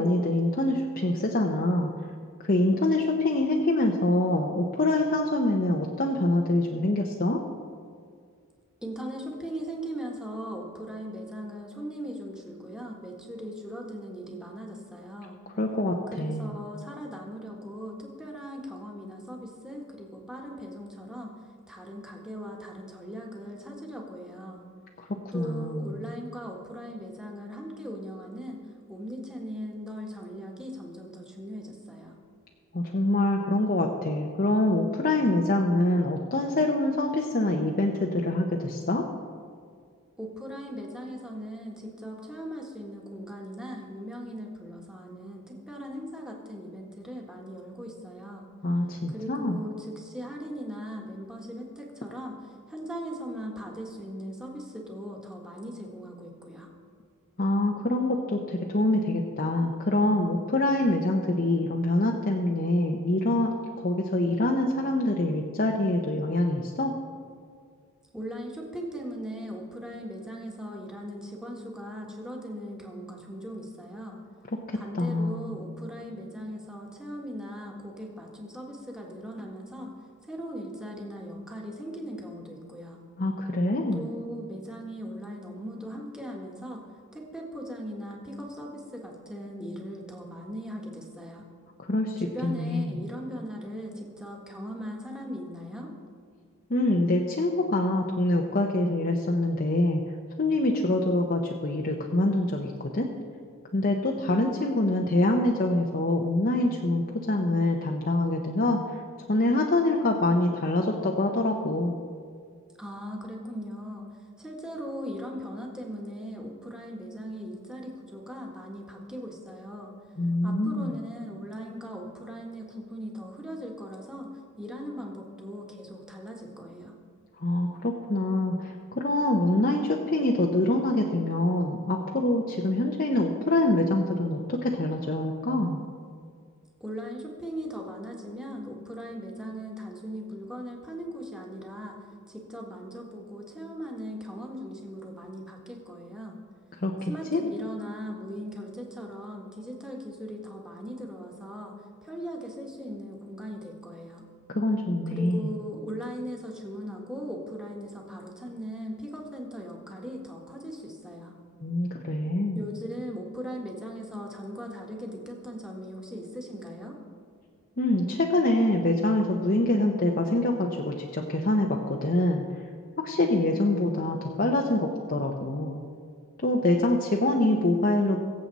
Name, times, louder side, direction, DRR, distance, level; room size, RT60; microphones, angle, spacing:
voice 1, 0.0-1.9 2.4-7.4 15.6-16.5 25.0-25.1 25.3-26.0 32.7-39.0 48.6-49.6 57.4-63.5 63.8-66.9 74.7-75.6 83.2-84.1 91.8-93.0 96.7-100.0 100.4-103.1 103.7-109.0 109.3-112.0 120.2-121.0 127.4-135.8 146.8-147.4 154.5-155.5 161.6-162.6 167.8-172.4 173.0-175.8 176.4-178.2, left 1 dB, 40° left, 1 dB, 0.8 m, -25 dB
voice 2, 8.8-15.3 16.1-21.3 21.7-24.6 25.3-28.6 28.9-32.2 40.2-48.4 49.1-52.4 52.7-56.7 68.1-74.2 74.7-79.9 80.3-83.0 83.9-86.8 87.1-91.5 92.2-95.9 112.8-114.0 114.4-119.9 120.4-127.0 136.8-142.0 142.3-146.3 147.0-151.7 152.0-154.3 155.1-161.3 162.5-167.0, equal, 5° right, -1 dB, 1.6 m, -39 dB
22.5 x 7.7 x 4.1 m, 2.1 s
head